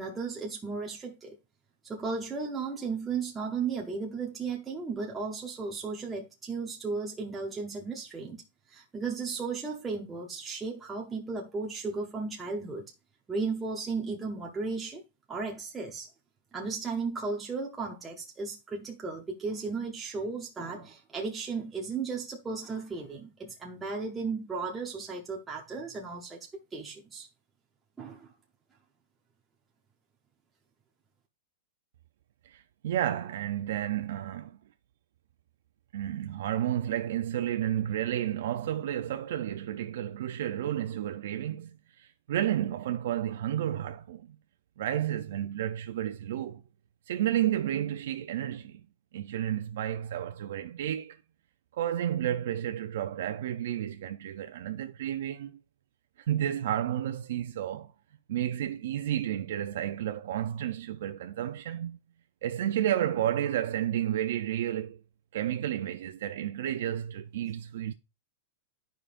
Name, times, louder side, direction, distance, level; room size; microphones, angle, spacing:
voice 1, 0.0-1.4 1.8-12.9 13.3-15.0 15.3-16.1 16.5-27.3 28.0-28.3, right 4 dB, 10° right, 0.8 m, -35 dB
voice 2, 32.4-34.6 35.9-44.4 44.8-46.6 47.1-48.8 49.1-51.2 51.7-55.6 56.3-57.9 58.3-62.0 62.4-65.0 65.3-67.9, right 11 dB, 60° right, 0.5 m, -31 dB
11.0 x 5.0 x 2.5 m
supercardioid pair, 175°, 0 cm